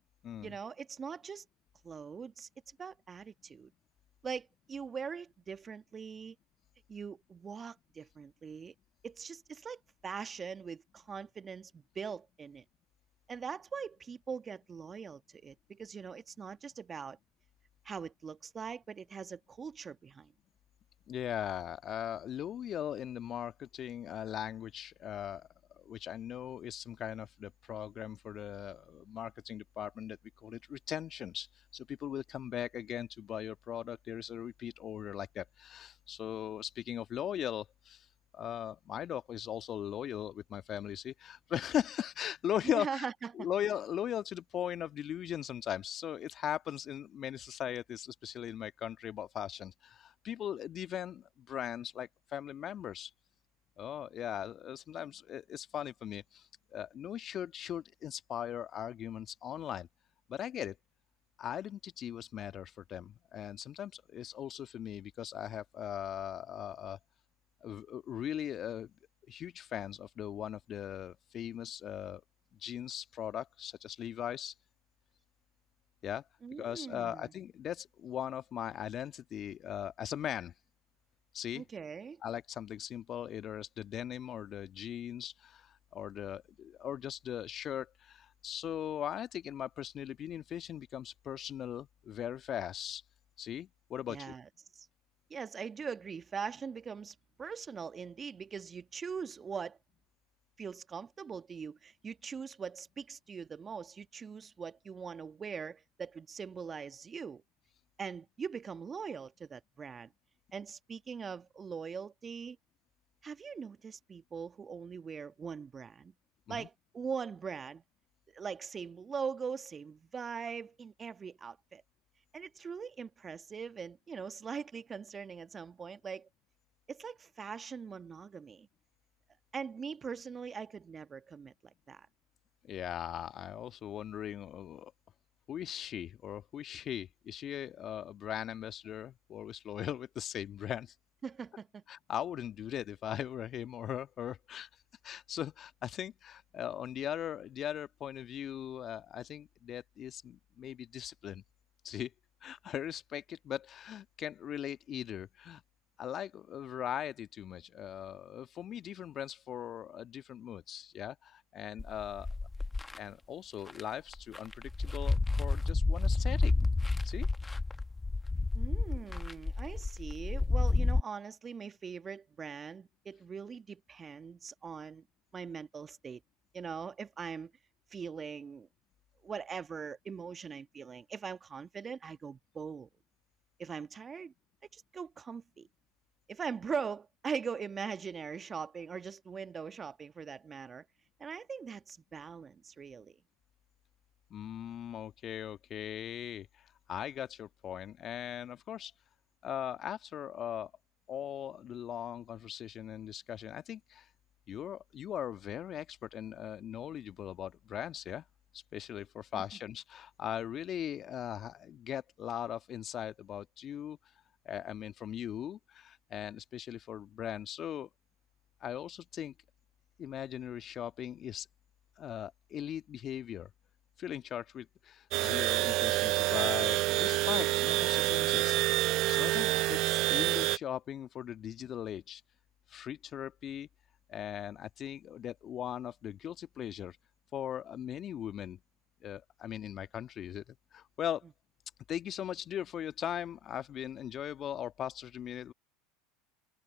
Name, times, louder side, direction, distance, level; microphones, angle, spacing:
voice 1, 0.4-1.5 1.8-2.5 2.8-3.7 4.2-6.3 6.9-8.7 9.0-12.6 13.3-17.2 17.8-20.3 42.6-43.5 76.4-77.3 81.5-82.2 94.1-94.5 94.7-94.9 95.3-99.8 100.6-107.4 108.0-110.1 110.5-112.6 113.2-116.1 116.5-117.8 118.3-121.8 122.3-126.3 126.9-128.7 129.5-132.1 141.2-141.8 168.5-175.0 175.3-176.2 176.5-177.5 177.9-178.7 179.2-182.9 183.6-184.3 184.7-185.7 186.3-190.8 191.2-193.2 209.3-209.4, right 6 dB, 25° right, 1.4 m, -42 dB
voice 2, 21.1-25.5 25.8-31.5 31.7-38.0 38.3-43.1 43.3-53.1 53.8-59.9 60.3-60.8 61.4-67.0 67.6-68.9 69.3-72.2 72.6-74.5 76.0-76.2 76.6-80.5 81.3-81.6 82.2-93.0 93.4-94.3 116.5-116.7 132.6-134.9 135.5-140.9 141.9-144.7 145.0-151.4 151.8-152.1 152.4-155.6 156.0-162.3 163.0-166.5 167.0-167.3 194.3-196.5 196.9-198.9 199.4-200.7 201.1-204.1 204.5-208.2 208.5-214.0 214.4-217.9 218.6-219.3 220.0-221.5 222.0-223.5 224.0-232.2 232.7-233.7 234.1-237.0 237.3-238.6 239.0-241.2 241.9-245.5, left 10 dB, 40° left, 1.5 m, -39 dB
Crunchy Footsteps in snow, 161.8-163.0 163.7-163.8 164.1-171.0, left 3 dB, 15° left, 1.2 m, -30 dB
sound 1, 225.1-230.6, right 19 dB, 55° right, 0.7 m, -28 dB
hypercardioid pair, 80°, 0 cm